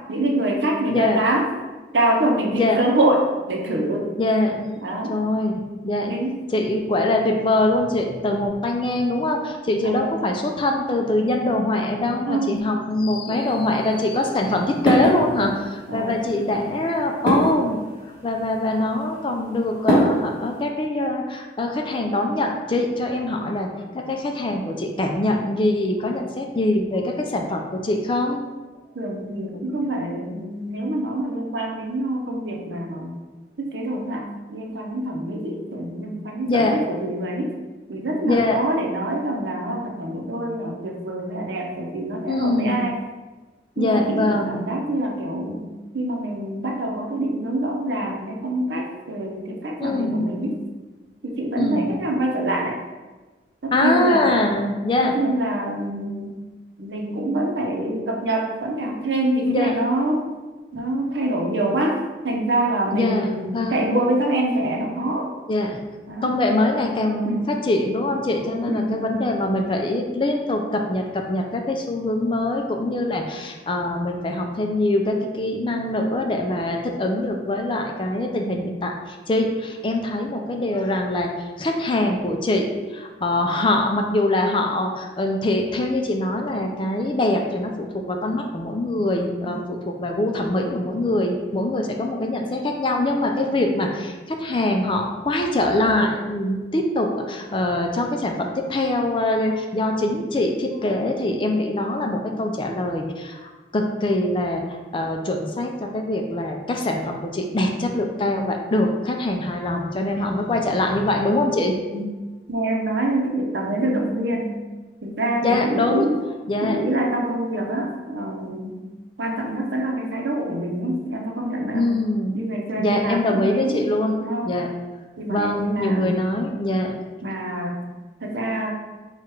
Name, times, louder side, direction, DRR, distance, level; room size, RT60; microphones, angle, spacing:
voice 1, 0.1-1.4 1.9-4.2 4.8-5.2 6.1-6.4 9.8-10.2 12.3-12.5 13.3-13.5 15.9-16.5 23.4-23.7 28.9-33.1 33.6-37.5 37.9-43.0 43.8-45.7 45.9-50.6 51.2-52.8 53.6-54.4 55.0-56.4 56.8-60.2 60.7-62.0 62.2-65.3 66.1-66.3 67.2-67.5 68.7-69.2 89.4-89.5 111.9-112.0 112.5-114.6 115.0-116.1 116.6-118.8 119.2-122.0 122.3-123.8 124.2-124.5 125.2-126.2 127.2-127.9 128.2-128.7, right 1 dB, 90° right, 1 dB, 0.8 m, -25 dB
voice 2, 0.9-1.2 2.5-2.8 4.2-4.7 5.1-6.2 6.5-17.8 18.2-28.4 36.5-36.8 38.2-38.6 42.3-42.9 43.8-44.6 49.8-50.3 51.5-52.0 53.7-55.3 59.4-59.8 62.9-63.9 65.5-65.8 66.2-111.8 115.4-116.1 116.5-116.8 121.7-122.4 122.8-124.2 124.4-124.7 125.3-126.9, left 1 dB, 30° left, 2 dB, 0.4 m, -23 dB
sound 1, 13.3-20.6, equal, 10° right, 1.3 m, -26 dB
4.7 x 2.4 x 4.5 m, 1.3 s
head